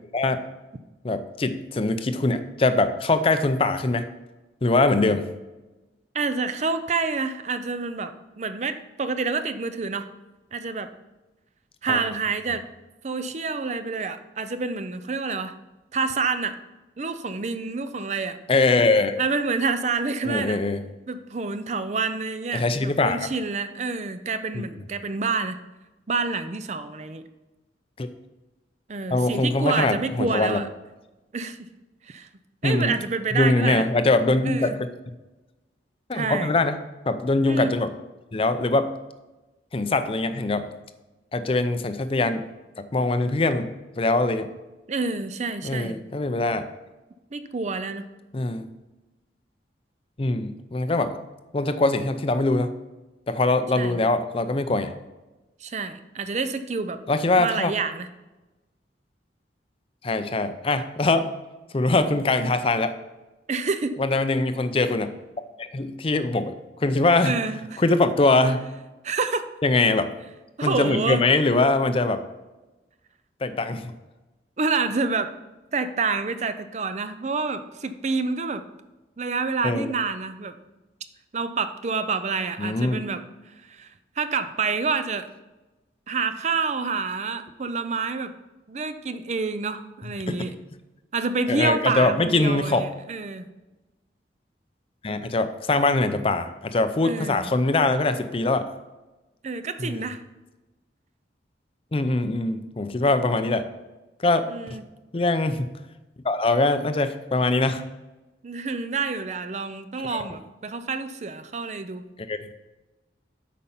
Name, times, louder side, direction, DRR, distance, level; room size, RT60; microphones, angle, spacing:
voice 1, 1.0-4.1 4.6-5.3 11.9-12.0 18.5-19.2 20.2-20.8 22.5-23.3 24.5-24.6 28.0-28.1 29.1-30.6 32.6-33.0 33.3-34.8 36.1-36.8 37.1-37.9 38.3-38.9 39.7-40.7 41.3-42.5 42.8-44.5 45.6-46.7 48.3-48.7 50.2-51.2 51.5-52.7 53.3-54.9 57.1-57.7 60.0-61.3 61.7-62.9 64.0-65.1 65.6-66.5 66.8-67.3 67.8-68.7 69.6-70.1 70.6-72.2 73.4-73.9 79.6-79.9 82.6-83.0 90.3-90.4 91.5-92.9 95.0-98.6 99.8-100.1 101.9-103.7 104.2-104.5 105.1-105.7 106.2-107.8 110.1-110.2 112.3-112.5, left 2 dB, 30° left, 10 dB, 0.5 m, -22 dB
voice 2, 6.1-10.1 10.5-10.9 11.8-12.6 13.0-15.5 15.9-16.6 17.0-18.4 19.2-20.6 21.1-25.6 26.1-27.2 28.9-30.7 31.3-31.6 32.1-32.3 32.6-33.8 34.4-34.8 36.1-36.6 37.5-37.7 44.9-46.0 47.3-48.1 53.8-54.0 55.6-57.0 57.4-58.1 63.5-64.0 67.2-67.8 68.4-68.5 69.0-69.5 70.6-71.3 74.6-75.3 75.7-78.7 79.2-80.6 81.3-83.2 83.7-83.9 84.2-85.3 86.1-88.3 88.7-90.6 91.1-93.5 97.0-97.5 99.4-100.2 104.5-104.8 108.4-112.0, right 4 dB, 40° right, 11 dB, 0.5 m, -28 dB
8.5 x 5.2 x 5.6 m, 1.1 s
head